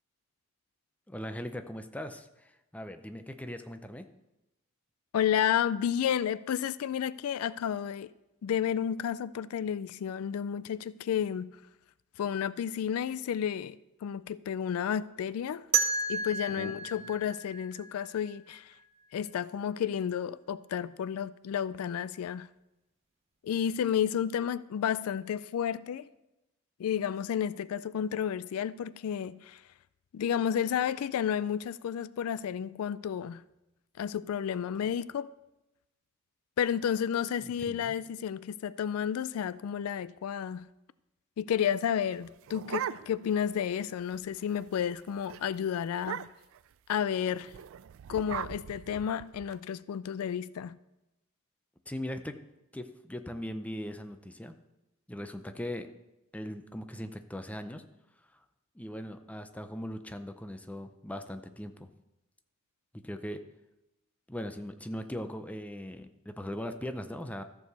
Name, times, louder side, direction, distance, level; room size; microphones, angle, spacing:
voice 1, 1.1-4.1 16.5-16.7 37.7-37.9 51.9-52.4 52.7-54.6 55.1-55.9 56.3-57.8 58.7-61.9 62.9-63.4 64.3-67.4, equal, 5° left, 0.6 m, -39 dB
voice 2, 5.1-8.1 8.4-11.5 12.2-15.6 16.1-18.7 19.1-22.5 23.4-26.1 26.8-29.6 30.1-33.4 34.0-35.3 36.6-40.7 41.4-46.3 46.9-47.5 48.1-50.8, left 8 dB, 75° left, 0.3 m, -31 dB
sound 1, 15.7-18.6, right 5 dB, 30° right, 0.7 m, -32 dB
sound 2, 42.1-43.4 43.8-43.9 44.1-44.5 44.8-45.0 45.3-45.4 46.0-46.6 47.5-49.5, right 9 dB, 65° right, 0.3 m, -39 dB
14.0 x 4.7 x 6.7 m
head